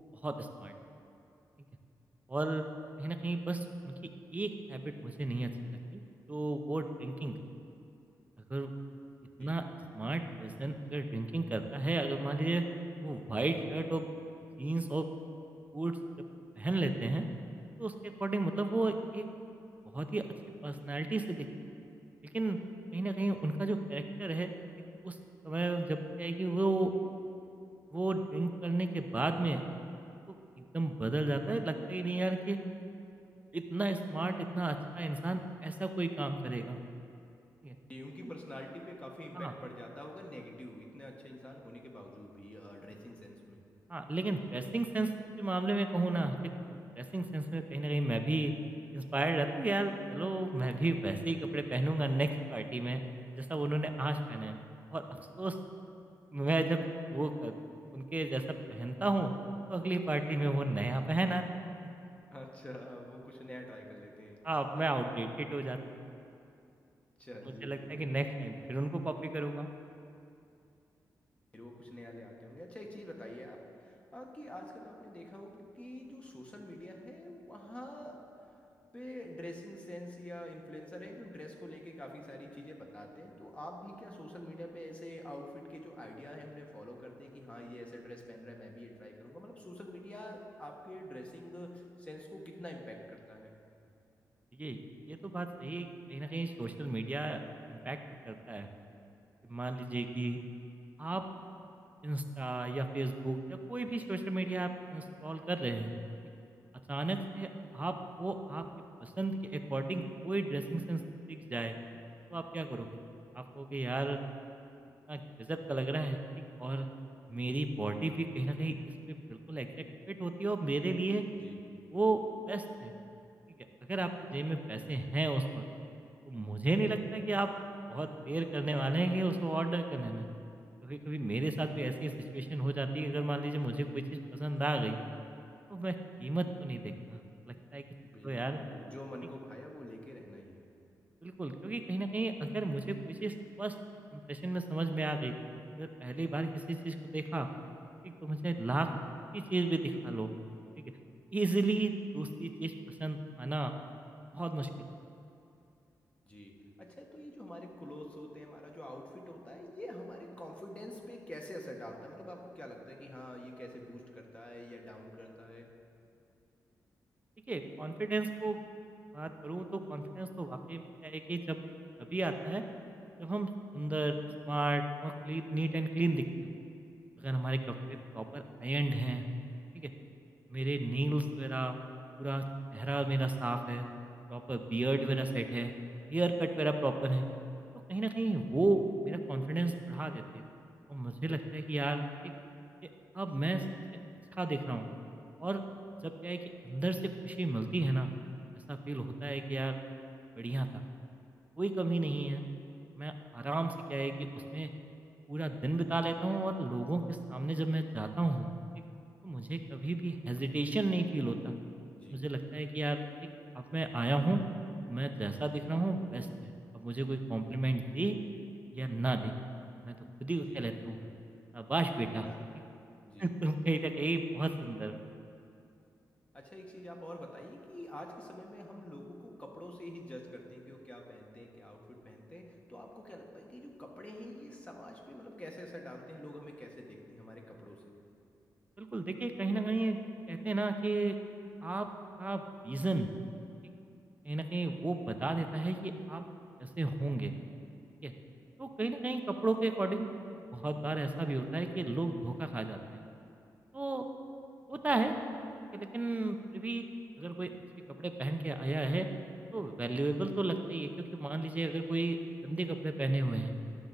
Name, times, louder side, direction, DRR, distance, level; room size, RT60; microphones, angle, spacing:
voice 1, 0.2-0.7 2.3-2.6 3.0-3.9 4.3-6.0 6.3-7.3 8.5-8.7 9.4-9.6 9.9-12.6 13.0-14.0 14.6-15.1 15.7-16.0 16.6-17.2 17.8-19.2 19.9-20.2 20.6-21.5 22.3-22.6 22.9-24.5 25.0-25.2 25.4-26.9 27.9-29.6 30.3-32.6 33.5-36.8 37.6-37.8 38.2-38.3 39.4-39.5 43.9-45.1 45.4-46.4 46.7-48.5 48.9-53.0 53.4-54.6 54.9-55.6 56.3-56.9 57.1-57.5 57.9-58.4 58.7-59.3 59.7-61.4 64.4-65.8 67.5-69.7 94.6-94.8 95.1-97.4 97.7-98.0 98.3-98.7 99.4-100.4 101.0-101.2 102.0-105.9 106.9-107.5 107.7-108.6 109.0-111.0 111.3-111.7 112.3-112.9 113.3-114.2 115.1-116.2 116.6-116.9 117.3-118.7 119.1-119.7 120.1-121.2 121.9-122.2 122.5-122.9 123.9-125.6 126.3-127.5 127.9-130.3 130.8-135.0 135.7-135.9 136.2-137.2 137.5-137.9 138.2-138.6 141.2-143.7 144.1-145.3 145.8-147.5 148.0-148.9 149.3-150.3 150.8-150.9 151.3-152.7 153.0-153.7 154.3-154.7 167.5-168.6 169.1-171.6 172.0-172.6 173.2-174.2 174.5-176.2 177.2-179.2 179.7-179.9 180.5-181.8 182.2-182.4 182.7-183.8 184.3-185.7 186.1-187.3 187.9-190.4 190.9-192.3 192.8-192.9 193.1-193.6 194.4-194.8 195.4-195.6 196.0-198.1 198.7-199.8 200.4-200.7 201.6-202.4 203.0-204.7 205.3-208.5 209.2-211.5 212.1-213.0 213.5-214.4 214.9-218.2 218.7-219.3 219.8-220.0 220.2-221.0 221.5-222.3 223.2-225.0 238.8-240.0 240.3-241.2 241.6-241.9 242.2-243.1 243.6-243.7 244.2-246.2 246.6-247.3 248.0-248.1 248.6-250.1 250.5-253.0 253.7-254.1 254.7-255.1 255.7-256.9 257.2-257.5 257.9-259.1 259.5-262.2 262.4-263.5, right 2 dB, 20° right, 6 dB, 0.7 m, -33 dB
voice 2, 37.9-43.6 62.3-64.5 67.2-68.1 71.5-78.2 78.9-93.5 121.4-121.6 138.0-140.7 156.3-165.7 211.9-212.2 220.4-221.1 222.2-222.5 223.0-223.3 226.3-237.8 254.9-255.1, left 1 dB, 15° left, 1 dB, 1.2 m, -47 dB
11.5 x 5.9 x 4.0 m, 2.6 s
cardioid pair, 75°, 7 cm